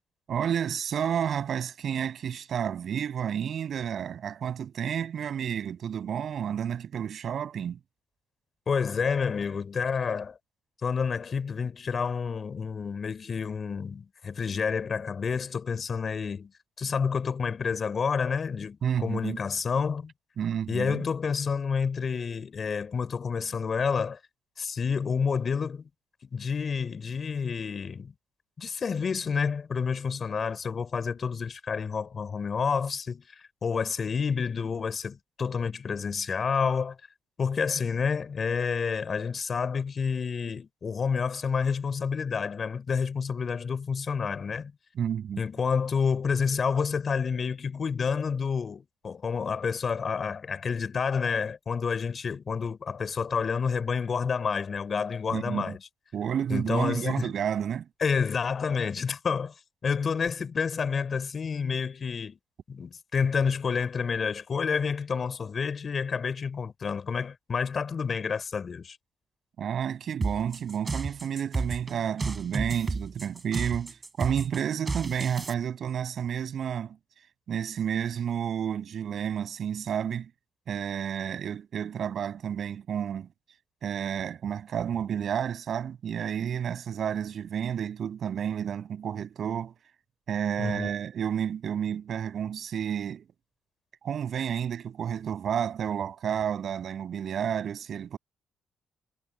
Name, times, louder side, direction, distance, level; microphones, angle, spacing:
voice 1, 0.3-7.8 18.8-19.4 20.4-21.0 45.0-45.4 55.3-55.7 56.1-57.9 69.6-77.0 77.5-80.3 80.7-83.3 83.8-89.8 90.3-93.3 94.0-98.2, right 8 dB, 60° right, 7.6 m, -31 dB
voice 2, 8.7-10.4 10.8-16.5 16.8-20.1 20.7-24.2 24.6-25.9 26.2-28.1 28.6-33.2 33.6-37.0 37.4-44.7 45.4-55.8 56.5-57.3 58.0-59.5 59.8-62.4 62.7-69.0 90.6-90.9, left 6 dB, 45° left, 3.6 m, -29 dB
sound 1, 70.2-75.5, right 3 dB, 25° right, 5.5 m, -32 dB
cardioid pair, 90°, 0 cm